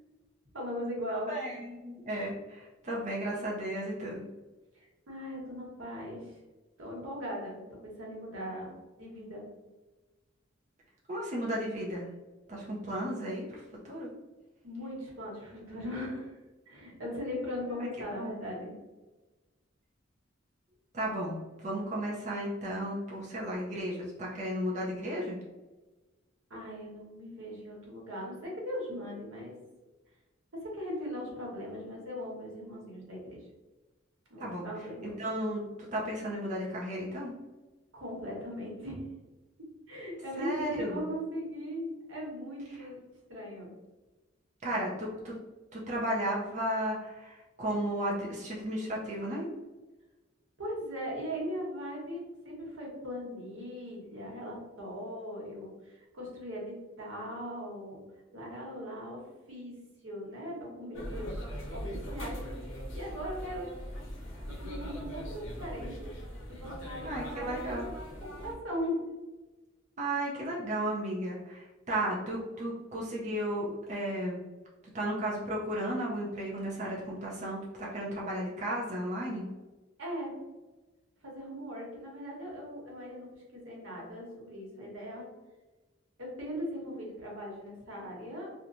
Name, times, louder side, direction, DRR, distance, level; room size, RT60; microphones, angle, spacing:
voice 1, 0.5-1.3 4.7-6.4 6.8-7.6 8.0-9.4 14.6-16.4 16.7-18.7 26.5-29.5 30.6-33.4 34.3-35.2 37.9-39.0 39.9-43.0 43.3-43.7 50.6-58.0 58.3-59.2 59.5-59.7 60.0-61.4 61.7-62.5 62.9-63.7 64.5-66.1 66.5-67.9 68.2-68.9 80.0-80.3 81.2-85.3 86.2-88.5, equal, 90° right, -3 dB, 1.1 m, -39 dB
voice 2, 1.1-4.3 11.1-12.1 12.5-14.1 17.8-17.9 18.2-18.3 20.9-25.4 34.4-34.7 35.0-35.6 35.9-37.3 40.4-41.0 44.6-45.3 45.7-49.5 67.0-67.9 70.0-74.4 74.9-79.5, right 1 dB, 35° right, -4 dB, 0.5 m, -34 dB
sound 1, 60.9-68.6, equal, 75° left, 0.7 m, -40 dB
2.9 x 2.1 x 2.5 m, 1.2 s
head